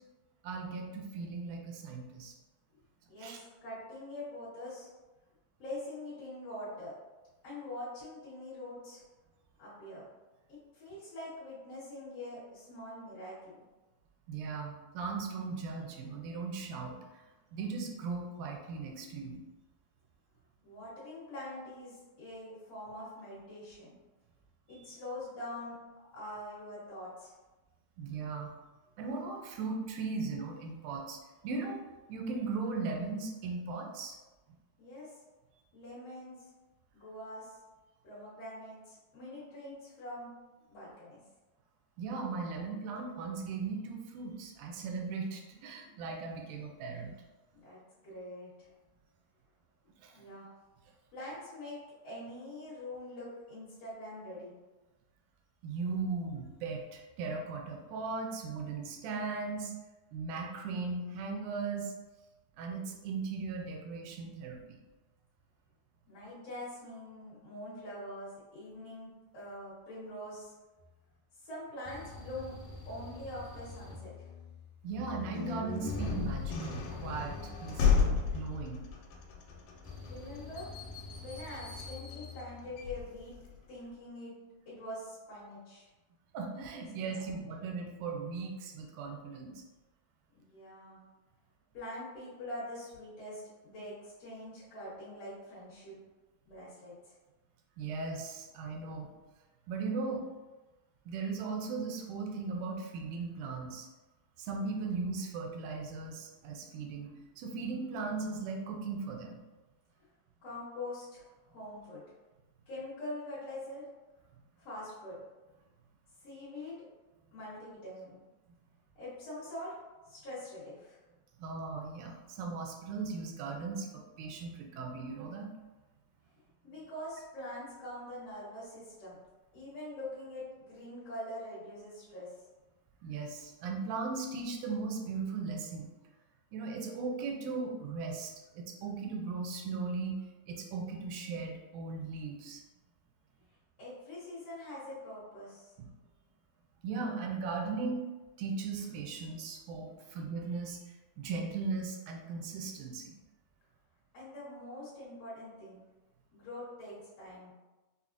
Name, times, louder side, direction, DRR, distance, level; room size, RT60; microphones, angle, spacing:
voice 1, 0.4-2.3 3.2-3.4 14.3-16.9 17.5-19.4 24.7-24.9 28.0-28.5 29.0-31.8 32.1-34.2 42.0-47.2 50.0-50.3 55.6-59.7 60.1-61.9 62.6-64.8 74.8-78.8 86.3-89.5 97.8-99.1 99.7-100.2 101.1-103.9 104.4-109.4 118.5-118.6 121.4-125.5 133.0-135.9 136.5-140.2 140.5-142.6 145.8-145.9 146.8-148.0 148.4-153.1, right 4 dB, 80° right, 2 dB, 2.0 m, -38 dB
voice 2, 3.1-4.9 5.6-6.9 7.4-9.0 9.6-10.1 10.5-13.6 20.6-24.0 24.7-25.8 26.1-27.4 34.8-35.1 35.7-36.4 36.9-37.6 38.0-40.3 40.7-41.2 47.5-47.8 48.0-48.7 50.1-50.5 51.1-51.8 52.0-54.5 66.1-69.1 69.3-70.5 71.4-72.6 72.9-74.3 80.1-80.7 81.2-83.4 83.7-84.3 84.7-85.9 87.0-87.3 90.4-91.0 91.7-96.0 96.5-97.2 110.4-112.0 112.7-113.9 114.6-115.2 116.2-116.9 117.3-118.2 119.0-119.7 120.1-121.0 126.6-129.2 129.5-132.3 143.8-145.7 154.1-155.8 156.3-157.5, left 1 dB, 60° left, -10 dB, 1.9 m, -44 dB
sound 1, 70.8-71.1 71.8-75.1 75.9-79.1 79.8-82.8, left 3 dB, 40° left, 0.7 m, -48 dB
sound 2, 74.9-83.6, left 6 dB, 90° left, 2.2 m, -34 dB
5.6 x 2.1 x 2.5 m, 1.1 s
omnidirectional pair, 3.7 m